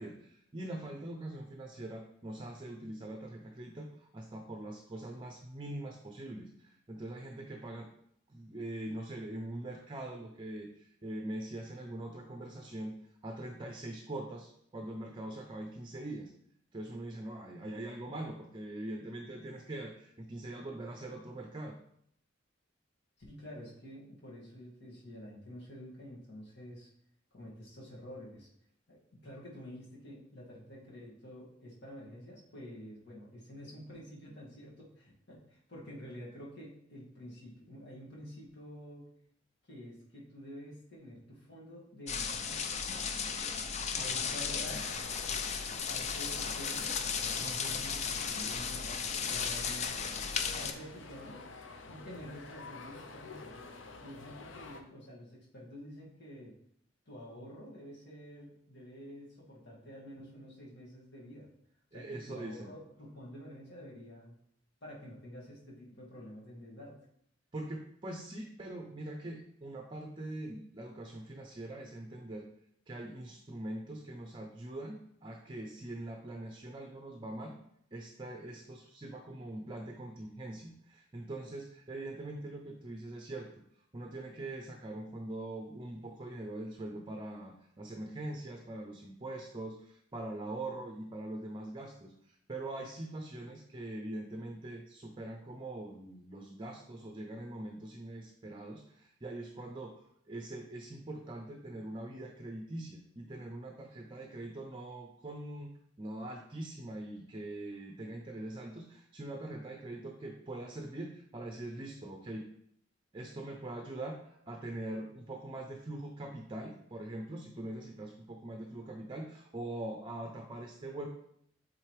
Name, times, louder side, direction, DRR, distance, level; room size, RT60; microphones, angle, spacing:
voice 1, 0.0-7.9 8.3-12.9 13.2-16.3 16.7-21.8 47.4-47.8 61.9-62.7 67.5-72.4 72.9-77.6 77.9-83.5 83.9-105.7 106.0-112.4 113.1-121.1, right 1 dB, 25° right, 3 dB, 0.6 m, -43 dB
voice 2, 23.3-26.9 27.3-28.5 28.9-39.1 39.7-43.0 43.9-44.8 45.9-49.9 50.5-51.4 51.9-53.6 54.0-56.5 57.1-61.5 61.9-64.3 64.8-67.0, equal, 60° left, -5 dB, 2.1 m, -49 dB
sound 1, 42.1-50.7, left 6 dB, 35° left, 0.5 m, -35 dB
sound 2, 44.0-54.8, left 3 dB, 85° left, 0.7 m, -49 dB
7.8 x 3.8 x 3.2 m, 0.71 s
head